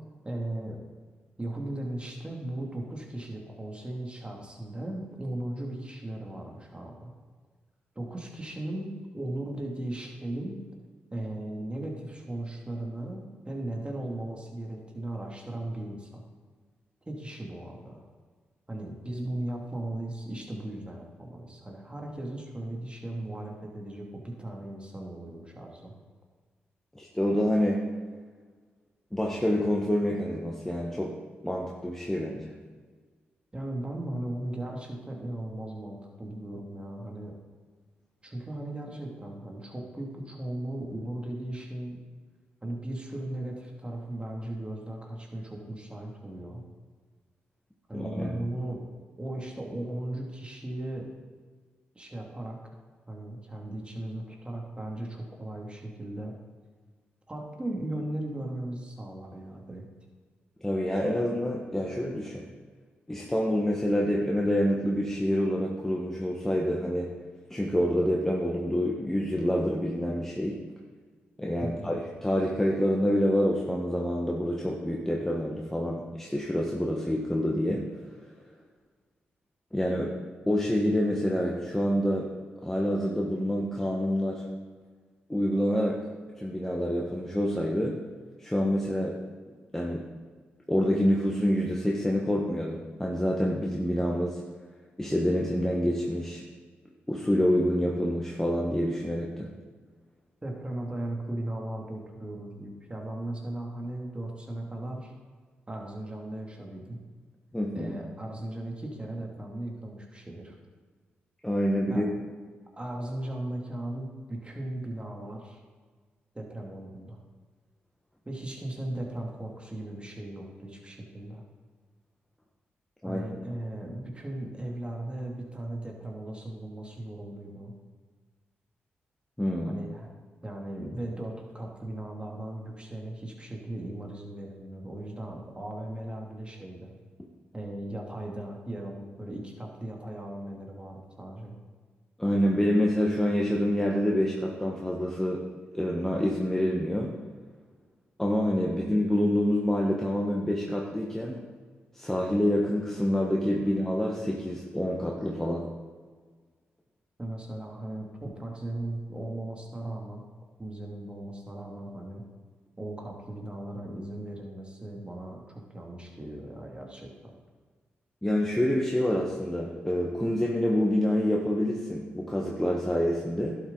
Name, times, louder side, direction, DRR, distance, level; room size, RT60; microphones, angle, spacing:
voice 1, 0.2-0.8 1.4-7.1 7.9-10.6 11.1-16.2 17.1-18.0 18.7-26.0 33.5-37.4 38.2-42.0 42.6-46.6 47.9-48.8 49.2-51.1 51.9-52.6 53.1-56.3 57.3-59.8 71.6-72.0 100.4-105.1 105.7-107.0 107.7-110.6 111.8-112.0 112.7-115.6 116.3-117.2 118.3-121.4 123.0-127.7 129.7-130.1 130.4-136.9 137.5-141.6 157.2-160.2 160.6-162.2 162.8-167.3, right 1 dB, 25° right, 0 dB, 2.6 m, -37 dB
voice 2, 26.9-27.8 29.1-31.1 31.4-32.5 47.9-48.3 60.6-62.4 63.1-67.1 67.5-70.6 71.4-72.0 72.2-77.8 79.7-80.1 80.5-82.3 82.6-84.4 85.3-86.0 86.4-88.0 88.4-89.2 89.7-90.1 90.7-94.4 95.0-96.4 97.1-99.5 107.5-107.9 111.4-112.0 123.0-123.2 129.4-129.8 142.2-145.4 145.7-147.1 148.2-151.4 151.9-155.7 168.2-173.6, equal, 10° left, -2 dB, 1.5 m, -27 dB
11.5 x 7.7 x 4.1 m, 1.5 s
supercardioid pair, 45°, 5 cm